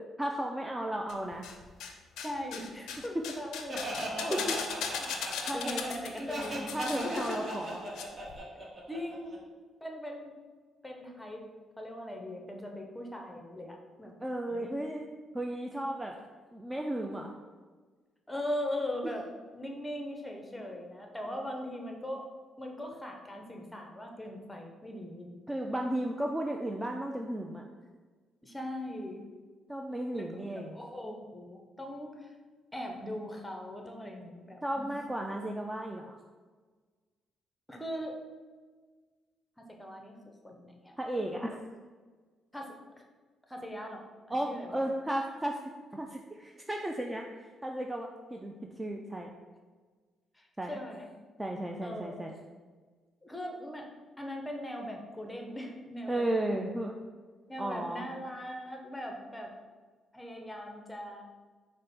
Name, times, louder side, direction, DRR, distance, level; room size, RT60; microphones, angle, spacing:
voice 1, 0.2-1.6 3.1-3.2 4.3-4.4 5.4-5.9 6.7-7.8 14.2-16.2 16.5-17.3 25.5-27.6 29.7-30.8 34.6-36.2 41.0-41.6 44.3-45.6 45.9-49.3 50.6-50.8 51.4-52.4 56.1-57.0 57.6-58.1, right 1 dB, 15° right, 2 dB, 0.3 m, -34 dB
sound 1, 1.1-1.9 2.2-8.0 8.3-8.4, left 6 dB, 85° left, 0.4 m, -38 dB
voice 2, 2.2-3.8 4.2-4.6 5.0-5.1 5.5-7.5 8.9-9.4 9.8-10.4 10.8-11.5 11.8-14.1 14.5-14.7 18.3-19.3 19.5-22.3 22.6-25.4 28.4-29.2 30.1-30.4 30.7-32.3 32.7-34.9 37.7-38.2 39.6-40.2 40.4-40.9 42.5-42.7 43.5-44.8 50.3-51.1 51.8-52.3 53.2-53.9 54.2-56.3 57.5-59.5 60.1-61.2, left 1 dB, 10° left, 2 dB, 0.7 m, -40 dB
Laughter, 3.7-9.4, right 1 dB, 35° right, 1.0 m, -38 dB
4.8 x 2.0 x 4.3 m, 1.4 s
cardioid pair, 90°, 0 cm